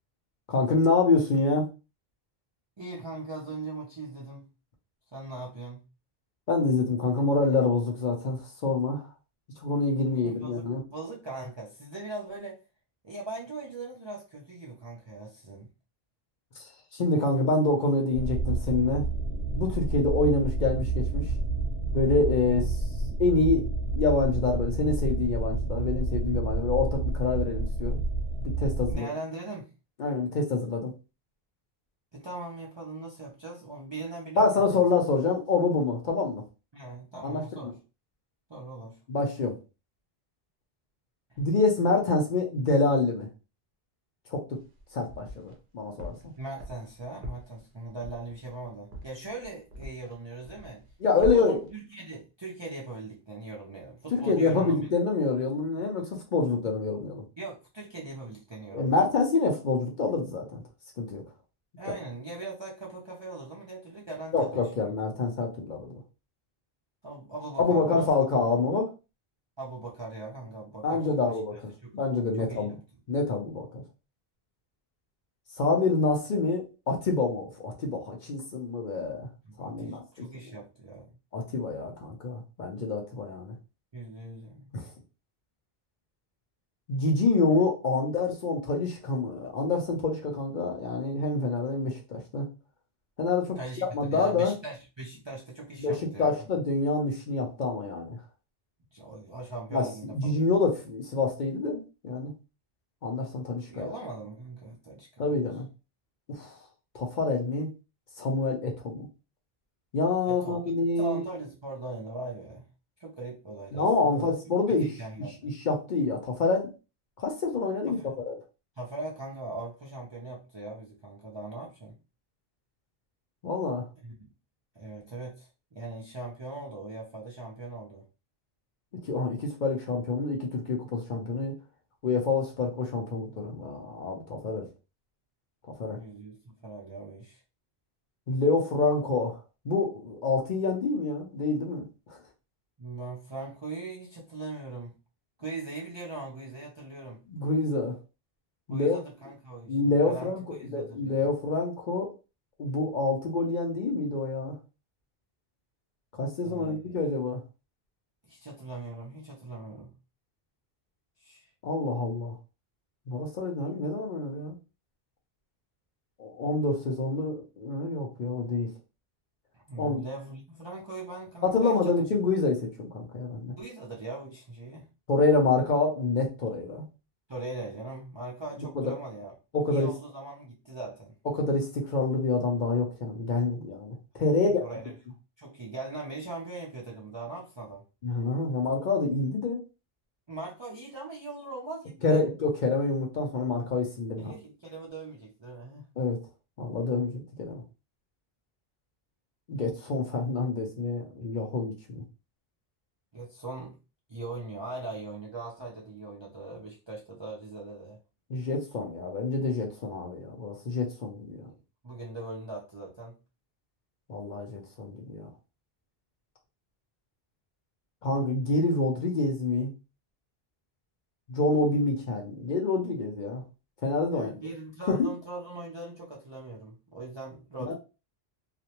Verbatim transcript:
Kankam ne yapıyorsun ya? İyi kanka az önce maçı izledim. Sen ne yapıyorsun? Ben de izledim kanka. Moraller bozuk zaten. Sorma. Hiç o konuya girmeyelim Bozuk, yani. bozuk kanka. Sizde biraz böyle e, yabancı oyuncularınız biraz kötü gibi kanka ya sizin. Şimdi kanka ben de o konuya değinecektim seninle. Bu Türkiye'de oynamış gelmiş geçmiş. Böyle e, s- en iyi yabancılar böyle. Senin sevdiğin yabancılar. Benim sevdiğim yabancılar. Böyle ortak bir karar verelim istiyorum. Bir test hazırladım. Değerlendirelim. Aynen bir test hazırladım. E tamam yapalım. Nasıl yapacağız? Onu birinden birini Ben mi sana sorular seçeceğiz? soracağım. O mu bu mu? Tamam mı? He, tamam Anlaştık sor. mı? Sor olur. Başlıyorum. Dries Mertens mi? Dele Alli mi? Çok da sert başladı bana sorarsan. Mertens ya. Mertens. Kanadalarla bir şey yapamadı. Ya şöyle e, yorumluyoruz değil mi? Ya öyle Futbolun Türkiye'de Türkiye'de yapabildiklerini yorumlayalım. Futbolda Türkiye'de yorumlamayalım. yapabildiklerini mi yorumlayalım yoksa futbolculuklarını mı yorumlayalım? Yok, Türkiye'de yapabildiklerini E, yorumlayalım. Mertens yine futbolculukta alırdı zaten. Sıkıntı yok. Yok Aynen. Ya biraz daha kafa kafaya olurdu ama diğer türlü garanti yok, alıyor yok yani şimdi. Mertens her türlü alırdı. Abu Bakar Abubakar mı? Falcao mu? Abu Bakar ya kanka. Abu Bakar Bence de Abubakar. Beşiktaş'ta çok Bence de çok net iyi Abu. yaptı. Net Abubakar. Samir Nasri mi? Atiba mı? Of, Atiba Hutchinson mı be? Samir Fatih Nasri çok kim iş ya? yaptı ya. Atiba ya kanka. Bence de Atiba yani. Yüzde yüz yani. Cicinho mu? Anderson Talisca mı? Anderson Talisca kanka. Yani hem Fener'de hem Beşiktaş'ta. Fener'de çok iş yapmadı Talişka'dır daha ya. da Beşiktaş, Beşiktaş'ta çok iş yaptı ya. Beşiktaş'ta dünyanın işini yaptı ama yani. O Ya Şampiyonlar Ligi'nde falan. Cicinho da Sivas'taydı da yani. Anderson Talisca Ya ya. olamadı mı kanka Talişka? Tabii canım. Uf, Tafarel mi? Samuel Eto'o mu? Eto'o. Eto'o Yani Antalyaspor'da oynadı vay be. Çok garip bir olaydı ya ama aslında. Çok Antalyaspor'da da kötü iş, işler iş, yaptı. iş yaptı iyi ya. Tafarel kaç sezon oynadı ki Tafer, Tafarel? Taferel kanka Avrupa şampiyonu yaptı ya bizi kanka. Daha ne yapacaksın? Valla Evet evet. Yani şampiyon oldu. U E F A'da şampiyon oldu. iki, aha, iki Süper Lig şampiyonluğu, iki Türkiye Kupası şampiyonu, UEFA Süper Kupa şampiyonlukları. Aa, abi Tafarel. Tafarel. Yüzde yüz Taferel ya o iş. Leo Franco. Bu altı yiyen değil mi ya? Değil değil mi? Ben Franco'yu hiç hatırlamıyorum. Guize'yi biliyorum ama Guize'yi hatırlıyorum. Guiza. Leo, Guize'dir kanka o iş. Leo Garanti Franco. Le- Guize'dir. Leo Franco bu altı gol yiyen değil miydi o ya? Kaç sezon Ee, oynadı ki acaba? hiç hatırlamıyorum. Hiç hatırlamıyorum. Allah Allah. Galatasaray'da hangi- ne zaman oynadı ya? on dört sezonda Hı, yok ya o değil. Yani on. Leo Franco'yu ben kanka hiç Hatırlamadığım için hatırlamıyorum. Guiza'yı seçiyorum kanka ya ben de. Guize'dir ya bu işin şeyi. Torreira marka net Torreira. Torreira canım. Marka O çok kadar duramadı ya. o kadar İyi is- olduğu zaman gitti zaten. o kadar istikrarlı bir adam daha yok yani. Gelmedi yani. T R'ye geldi. Torreira çok, çok iyi. Geldiğinden beri şampiyon yapıyor takım. Daha ne yapsın adam? Hı, ya marka da iyiydi de. Marka iyiydi ama iyi olur olmaz gitti. Kere, o Kerem'e yumruktan sonra markayı sildim ha. Kelime dövmeyecekti değil mi? Evet. Vallahi dövmeyecekti Kerem'e. Getson Fernandes mi? Yahovic mi? Getson iyi oynuyor. Hala iyi oynuyor. Galatasaray'da da iyi oynadı. Beşiktaş'ta da Rize'de de. Jetson ya. Bence de Jetson abi ya. Burası Jetson gibi ya. Bugün de golünü de attı zaten. Vallahi Jetson gibi ya. Kanka Geri Rodriguez mi? John Obi Mikel mi? Geri Rodriguez ya. Fener'de de Evet, oynadı. bir Trabzon Trabzon oyuncularını çok hatırlamıyorum. O yüzden Rod. Ben,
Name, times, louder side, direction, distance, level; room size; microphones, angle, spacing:
voice 1, 0.5-1.7 6.5-9.1 9.6-10.8 16.6-16.7 16.9-19.1 19.5-21.3 21.9-22.8 23.2-28.0 28.4-29.1 30.0-30.9 34.4-36.4 37.2-37.7 39.1-39.6 41.4-43.3 44.3-44.6 44.9-46.3 51.0-51.6 54.1-57.2 58.7-60.6 61.0-61.2 64.3-66.0 67.6-68.9 70.8-72.7 73.1-73.8 75.6-79.3 79.6-80.0 81.3-83.5 84.7-84.9 86.9-92.5 93.2-94.5 95.8-98.2 99.7-102.3 103.0-103.9 105.2-105.7 106.3-106.6 106.9-107.7 108.2-109.1 109.9-111.2 113.7-114.9 115.4-116.7 117.2-118.3 123.4-123.9 129.1-131.5 132.0-134.6 135.7-136.0 138.3-139.4 139.6-142.2 147.3-147.9 148.7-149.0 149.7-152.1 152.6-154.5 156.2-157.4 161.6-162.4 163.1-164.5 166.2-168.7 169.8-170.0 171.4-173.5 175.1-176.8 178.7-178.9 179.5-179.9 181.4-184.6 188.0-189.6 192.0-194.3 196.0-196.2 196.6-197.6 199.5-202.0 208.3-211.5 214.1-215.3 218.0-219.7 221.3-223.4 223.8-224.3 224.9-225.1 227.6-227.7, left 3 dB, 55° left, 0.7 m, -27 dB
voice 2, 2.8-4.5 5.1-5.8 10.2-12.6 13.0-15.7 28.9-29.7 32.1-34.5 36.7-37.8 38.5-39.0 46.4-50.8 51.3-54.7 57.4-58.9 61.8-64.7 67.0-68.1 68.5-68.6 69.6-71.4 71.8-71.9 72.4-72.6 79.4-81.1 83.9-84.7 93.5-93.8 94.1-96.5 98.9-100.3 103.7-105.2 110.3-110.6 111.0-112.7 113.0-115.5 117.9-118.1 118.8-122.0 124.0-124.1 124.7-128.0 135.9-137.4 142.8-144.9 145.4-147.2 148.7-151.3 156.4-157.0 158.2-159.9 161.2-161.5 169.7-171.9 173.6-174.9 177.3-179.3 179.7-181.1 184.6-184.9 185.4-187.8 190.3-192.2 194.2-195.9 203.1-203.8 204.1-208.0 211.4-211.6 211.8-213.1 224.1-227.7, right 2 dB, 40° right, 0.4 m, -40 dB
sound 1, 18.1-29.0, right 2 dB, 85° right, 0.8 m, -29 dB
sound 2, 44.6-45.6 46.0-50.2 50.4-50.9 51.2-51.7, equal, 60° right, 0.8 m, -40 dB
2.4 x 2.0 x 2.8 m
omnidirectional pair, 1.0 m